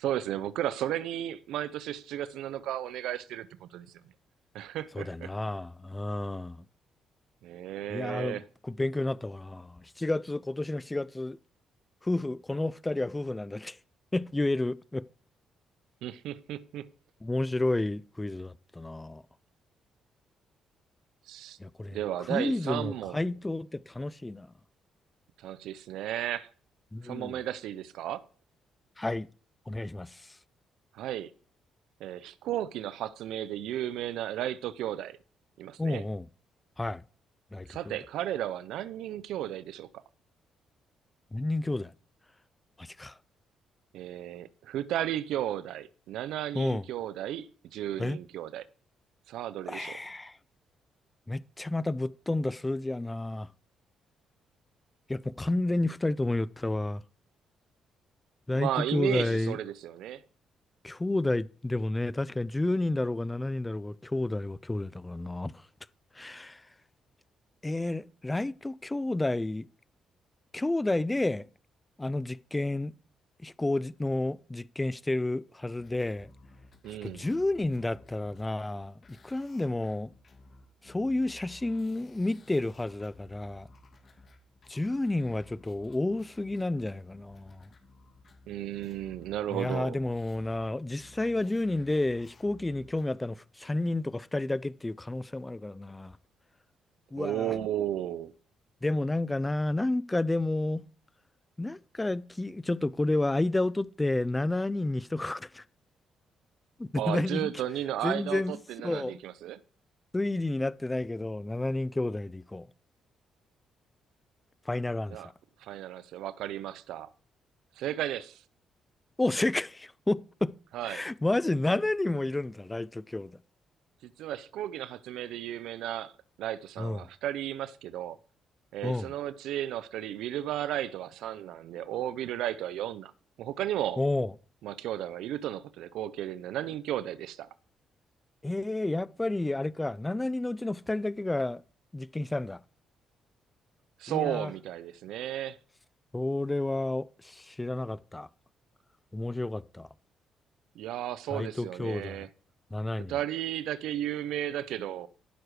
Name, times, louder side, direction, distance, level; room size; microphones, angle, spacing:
voice 1, 0.0-3.9 4.5-5.3 7.4-8.5 16.0-16.9 21.3-21.6 21.9-23.2 25.4-26.5 27.0-28.2 30.9-31.3 32.0-35.2 35.6-36.0 37.7-39.9 43.9-48.6 49.3-50.0 58.5-60.2 76.8-77.3 88.5-90.0 97.2-98.3 107.0-109.6 115.1-115.3 115.6-117.1 117.8-118.4 120.7-121.0 124.0-126.1 126.4-128.2 128.7-133.1 133.4-134.0 134.6-137.5 144.0-145.6 150.8-152.3 153.1-155.1, right 12 dB, 85° right, 0.6 m, -34 dB
voice 2, 4.9-6.6 7.9-11.4 12.0-13.8 14.1-15.0 17.2-19.2 21.6-24.5 26.9-27.4 29.0-29.3 29.7-30.3 35.8-36.3 36.8-37.0 37.5-38.0 41.3-41.9 42.8-43.2 46.5-46.8 48.0-48.2 49.7-50.4 51.3-53.5 55.1-57.0 58.5-59.6 60.8-65.5 66.2-66.6 67.6-69.7 70.5-71.5 72.0-72.9 73.4-76.3 77.0-80.1 80.8-83.7 84.7-87.7 89.5-96.2 97.1-97.5 98.8-100.8 101.6-105.6 106.8-107.5 108.0-109.2 110.1-112.7 114.7-115.2 119.2-120.6 120.8-123.4 126.8-127.0 128.8-129.1 134.0-134.3 138.4-141.6 141.9-142.6 144.1-144.5 146.1-148.3 149.1-149.9 151.3-152.3 152.7-153.1, left 2 dB, 15° left, 0.5 m, -31 dB
Alien Roars, 75.8-93.0, left 2 dB, 45° left, 2.7 m, -56 dB
14.5 x 6.4 x 4.8 m
cardioid pair, 90°, 0 cm